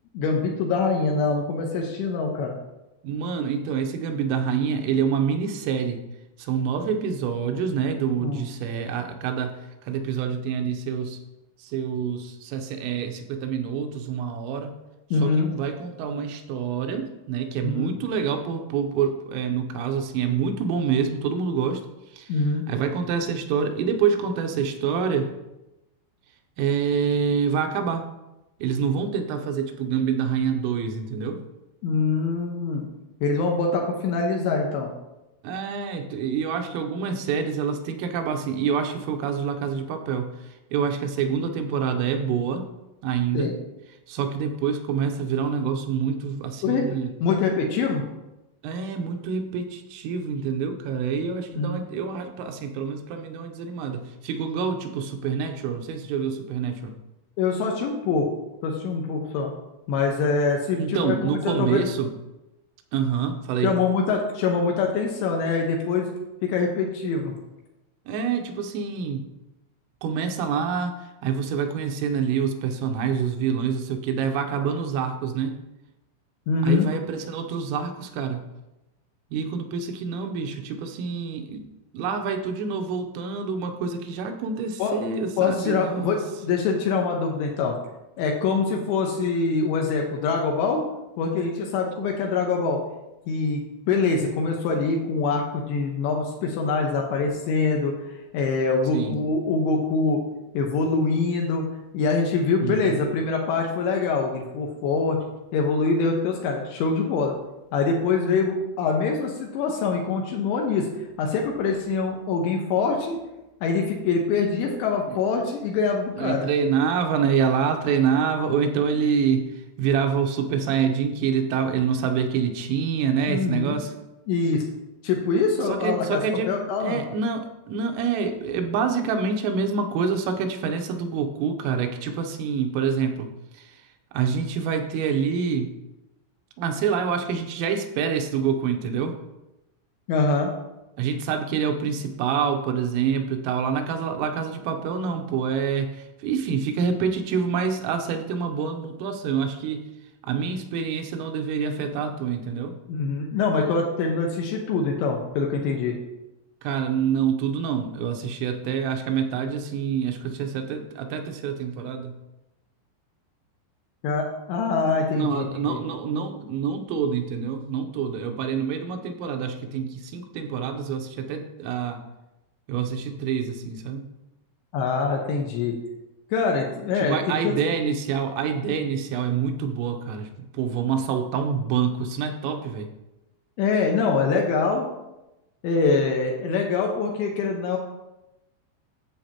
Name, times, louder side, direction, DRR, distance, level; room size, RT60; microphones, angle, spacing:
voice 1, 0.1-2.6 8.2-8.4 15.1-15.5 17.6-18.0 22.3-22.6 31.8-32.9 33.2-34.9 43.3-43.5 46.6-46.8 47.2-48.0 51.5-51.8 57.4-58.3 58.6-59.5 59.9-61.8 63.6-66.1 66.4-67.3 76.5-76.9 84.8-85.0 85.4-87.7 88.2-90.8 91.2-92.8 93.3-100.2 100.5-101.7 101.9-105.2 105.5-107.3 107.7-110.9 111.2-113.2 113.6-116.5 123.3-123.8 124.3-124.6 125.0-126.2 126.5-127.0 140.1-140.5 152.9-156.0 164.0-165.8 174.7-175.7 176.3-177.2 177.4-177.5 183.6-184.8 185.6-187.8, left 4 dB, 80° left, 1 dB, 2.7 m, -24 dB
voice 2, 3.0-6.0 6.4-11.2 11.6-14.8 15.2-21.9 22.1-22.4 22.7-25.3 26.6-28.1 28.6-31.4 35.4-42.7 43.0-43.5 44.1-47.1 48.6-57.0 60.8-62.1 62.9-63.7 68.1-69.3 70.0-75.6 76.6-78.5 79.3-81.7 81.9-86.2 98.9-99.2 102.6-103.0 115.1-115.2 116.2-123.9 125.7-126.5 126.8-133.3 133.5-133.8 134.1-135.7 136.6-139.2 141.0-149.9 150.2-152.8 156.6-162.2 165.1-172.0 172.7-174.1 177.0-182.9, right 6 dB, 85° right, 5 dB, 3.3 m, -26 dB
11.0 x 7.4 x 2.9 m, 0.96 s
omnidirectional pair, 5.8 m